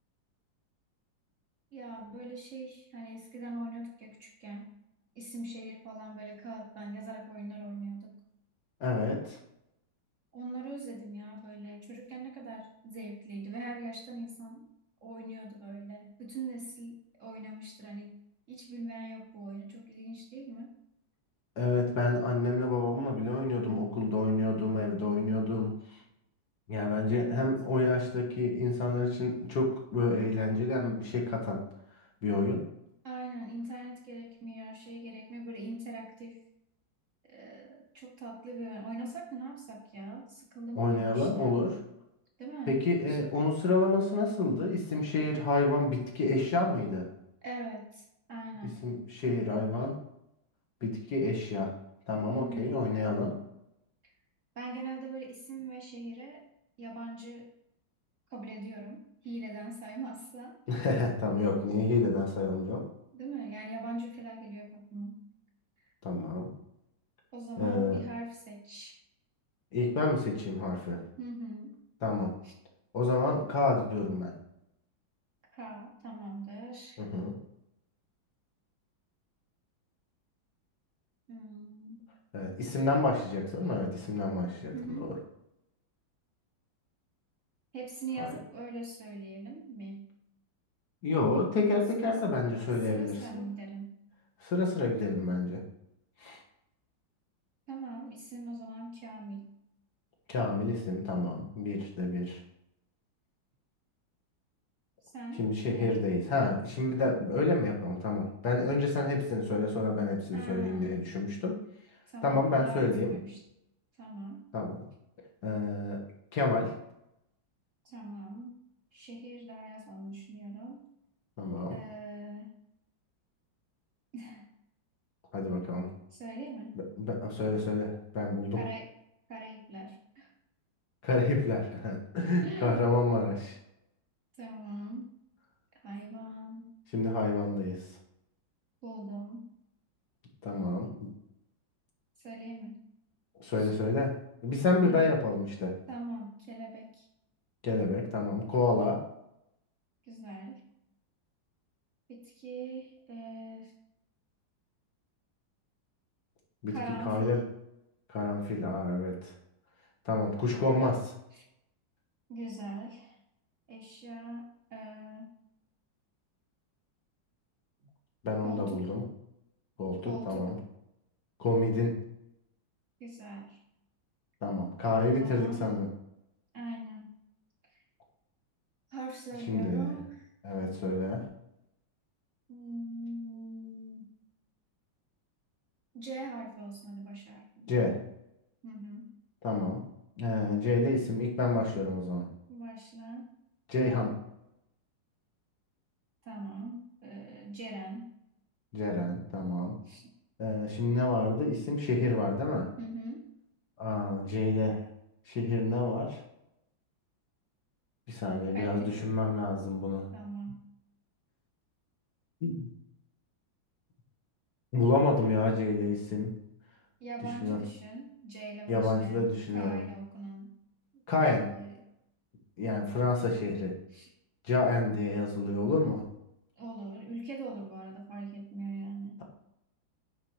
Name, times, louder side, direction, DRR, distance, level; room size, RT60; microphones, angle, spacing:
voice 1, 1.7-4.7 5.2-8.1 10.3-14.7 15.0-18.2 18.5-20.7 27.1-27.5 33.0-36.4 37.3-41.6 42.4-43.3 47.4-48.8 52.3-52.8 54.6-56.4 56.8-57.5 58.3-60.6 63.1-65.2 67.3-69.0 71.2-71.8 72.4-72.5 75.5-77.1 81.3-82.0 83.6-83.7 84.7-85.2 87.7-90.1 92.0-92.4 92.9-93.9 97.7-99.5 105.1-106.0 110.3-111.0 112.1-113.4 114.0-114.5 117.8-118.6 118.9-120.9 121.7-122.5 124.1-124.5 126.1-126.8 128.5-128.9 129.3-130.3 132.4-132.9 134.4-135.1 135.8-136.7 138.8-139.5 142.2-142.8 143.6-143.7 144.8-145.1 145.9-147.1 150.1-150.6 152.1-153.7 156.7-157.4 161.3-161.5 162.3-163.2 163.7-165.3 168.4-168.9 170.0-170.5 173.0-173.6 175.0-175.7 176.5-177.1 177.7-177.8 178.9-180.3 182.5-184.1 185.9-187.7 188.6-189.1 192.5-193.3 196.2-198.1 199.8-200.1 202.8-203.3 208.5-209.0 210.1-210.6 215.2-215.4 217.0-220.6 221.3-221.7 223.9-224.1 226.6-229.2, right 2 dB, 50° right, 0 dB, 1.1 m, -42 dB
voice 2, 8.8-9.4 21.6-25.8 26.7-31.6 32.2-32.6 40.8-41.7 42.7-47.1 48.8-50.0 50.8-51.7 52.1-53.4 60.7-62.8 66.0-66.5 67.6-68.0 69.7-71.0 72.0-72.3 72.9-74.3 77.0-77.4 82.3-85.2 88.2-88.4 91.0-93.4 94.4-95.6 96.2-96.4 100.3-102.4 105.4-111.6 112.2-113.2 114.5-114.8 115.4-116.0 116.3-116.7 121.4-121.7 125.3-125.9 126.8-128.6 131.0-133.6 136.9-137.8 140.4-141.1 143.4-144.2 144.4-145.7 147.6-149.0 156.6-156.8 157.0-157.4 158.1-159.3 160.1-161.1 168.2-169.0 169.8-170.6 171.4-171.9 174.4-175.9 179.5-179.9 180.4-181.3 187.7-188.0 189.4-189.8 190.2-192.3 193.7-194.1 198.7-199.8 200.4-202.7 203.8-204.8 205.3-206.2 208.1-210.1 212.4-212.7 214.7-216.4 217.4-217.6 218.7-219.8 221.1-221.5 222.6-223.8 224.5-226.1, left 3 dB, 60° left, -1 dB, 1.9 m, -29 dB
9.7 x 3.9 x 4.5 m, 0.80 s
omnidirectional pair, 2.1 m